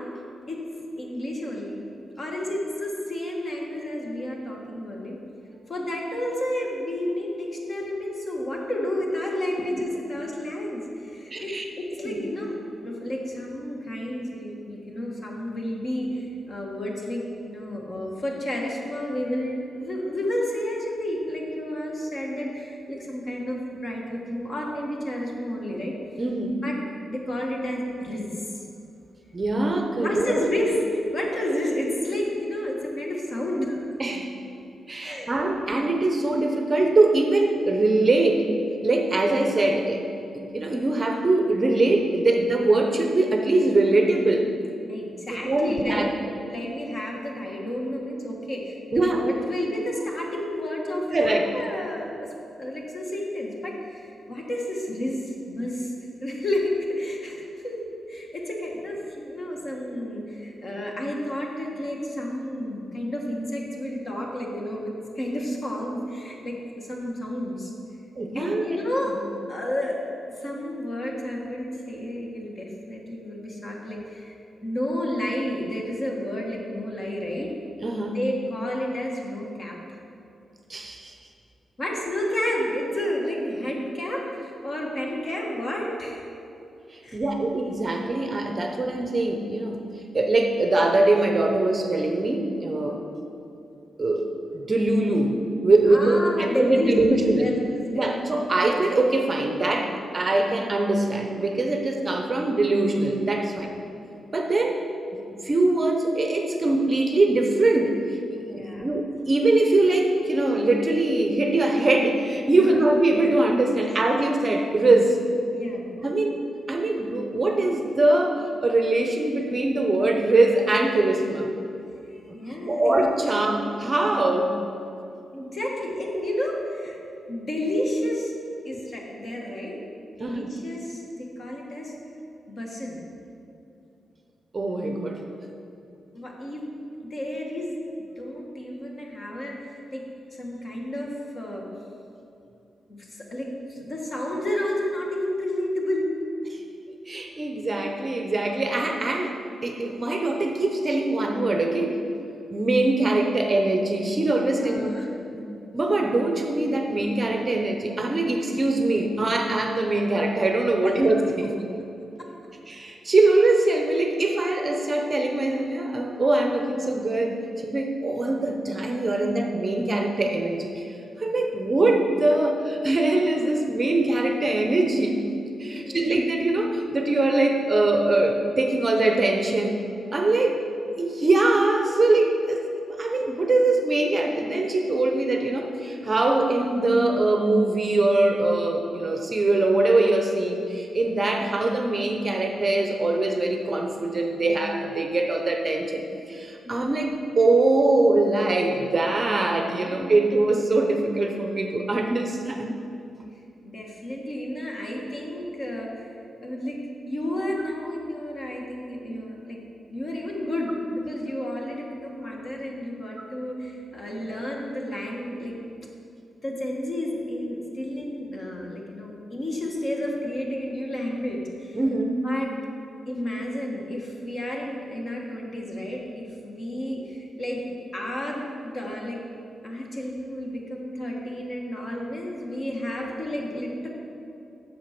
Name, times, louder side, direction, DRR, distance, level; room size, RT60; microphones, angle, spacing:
voice 1, 1.0-1.8 2.2-5.2 5.7-12.5 12.8-25.9 26.6-26.8 27.1-28.5 30.0-33.8 35.0-35.3 44.9-52.3 52.6-55.9 56.2-57.8 58.1-67.7 68.3-69.2 69.5-70.0 70.4-74.3 74.6-77.5 78.1-79.7 81.8-86.2 87.0-87.2 95.9-98.6 103.4-103.7 108.6-108.9 112.5-112.8 113.9-114.0 115.5-115.9 122.3-123.0 125.3-127.0 127.3-128.3 128.6-129.8 130.2-131.9 132.5-133.0 136.1-136.7 137.0-137.8 138.2-139.6 139.9-140.0 140.3-141.7 142.9-146.1 154.6-155.1 160.8-160.9 162.2-162.3 175.6-176.2 196.6-196.9 199.8-200.3 203.6-206.1 206.4-206.8 207.1-209.6 209.9-215.5 216.4-221.8 222.2-222.5 223.1-227.6 227.9-229.2 229.6-233.9, left 1 dB, 40° left, -1 dB, 1.5 m, -31 dB
voice 2, 11.3-11.6 12.0-12.2 26.2-26.6 29.3-30.4 34.0-34.3 34.9-38.5 38.8-40.0 40.3-44.5 45.3-46.1 48.9-49.2 51.1-51.5 68.2-69.2 77.8-78.2 80.7-81.2 86.9-89.8 90.1-93.0 94.0-95.4 95.6-97.5 97.9-103.7 104.3-104.8 105.1-108.0 108.5-115.2 116.0-116.4 116.7-121.5 122.5-124.6 130.2-130.5 134.5-135.2 146.5-146.6 147.1-149.3 149.6-152.0 152.5-154.9 155.3-155.4 155.7-161.6 162.7-170.9 171.2-175.2 175.6-179.8 180.1-180.6 181.0-182.6 183.0-196.0 196.3-202.7 221.7-222.2, right 2 dB, 25° right, 3 dB, 0.7 m, -22 dB
8.5 x 7.1 x 5.9 m, 2.7 s
wide cardioid pair, 160°, 0 cm